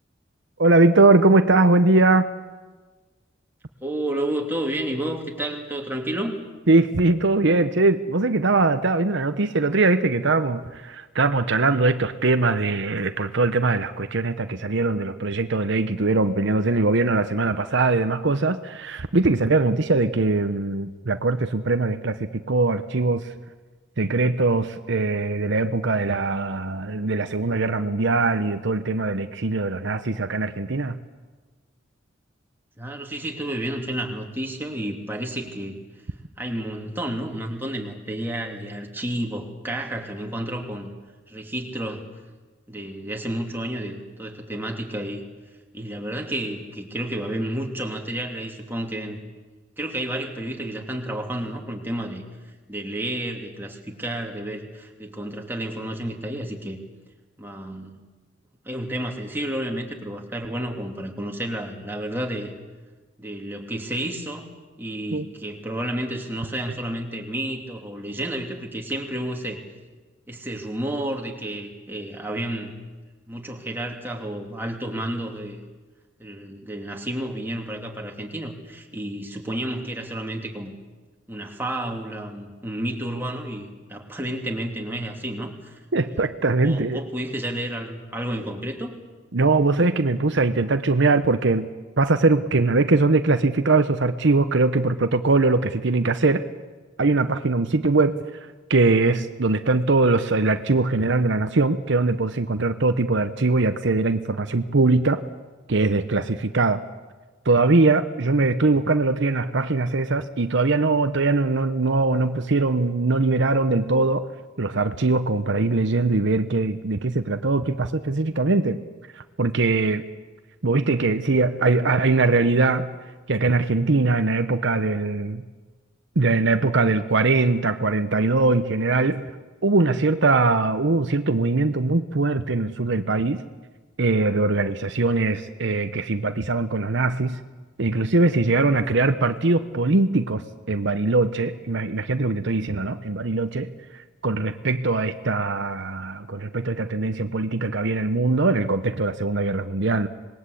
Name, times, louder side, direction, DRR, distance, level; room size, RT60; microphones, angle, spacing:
voice 1, 0.6-2.3 6.7-23.3 24.0-31.0 65.1-65.3 85.9-87.0 89.3-91.7 92.0-96.4 97.0-98.2 98.7-105.2 105.7-106.8 107.4-114.3 114.6-118.8 119.1-120.0 120.6-122.9 123.3-125.4 126.2-129.2 129.6-133.4 134.0-137.4 137.8-143.7 143.9-150.1, right 3 dB, 65° right, 9 dB, 0.9 m, -21 dB
voice 2, 3.8-6.4 32.8-35.8 36.4-40.9 41.3-42.1 42.7-45.2 45.7-49.2 49.8-56.8 57.4-58.0 58.6-62.5 63.2-64.4 64.8-69.6 70.3-72.7 73.3-75.6 76.2-80.8 81.3-86.2 86.6-89.0, right 1 dB, 10° right, 1 dB, 2.8 m, -31 dB
26.0 x 20.5 x 8.5 m, 1.3 s
head